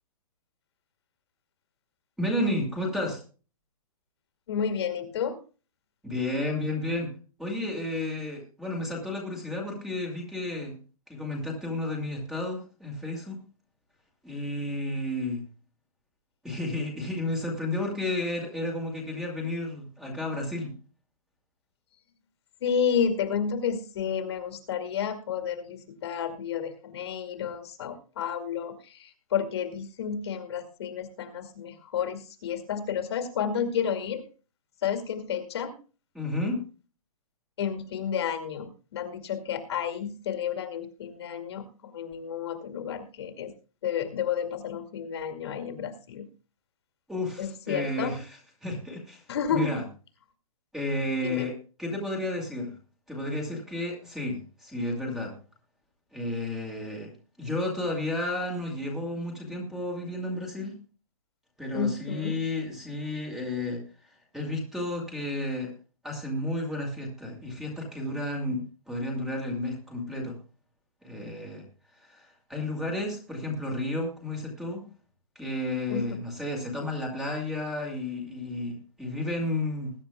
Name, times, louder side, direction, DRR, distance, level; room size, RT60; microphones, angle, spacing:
voice 1, 2.2-3.2 6.0-7.1 7.4-10.8 11.1-13.4 14.2-15.4 16.4-20.7 36.1-36.6 47.1-49.2 49.5-49.8 50.7-52.7 53.1-55.4 56.1-57.1 57.4-60.8 61.6-63.8 64.3-65.7 66.0-70.4 71.0-71.6 71.9-74.8 75.4-79.9, left 1 dB, ahead, 1 dB, 2.0 m, -32 dB
voice 2, 4.5-5.4 22.6-34.3 34.8-35.8 37.6-43.5 43.8-46.3 47.4-48.2 49.3-49.7 51.2-51.5 61.7-62.4 75.9-76.0, left 7 dB, 45° left, 7 dB, 2.3 m, -31 dB
21.0 x 9.7 x 2.3 m, 0.35 s
hypercardioid pair, 165°, 19 cm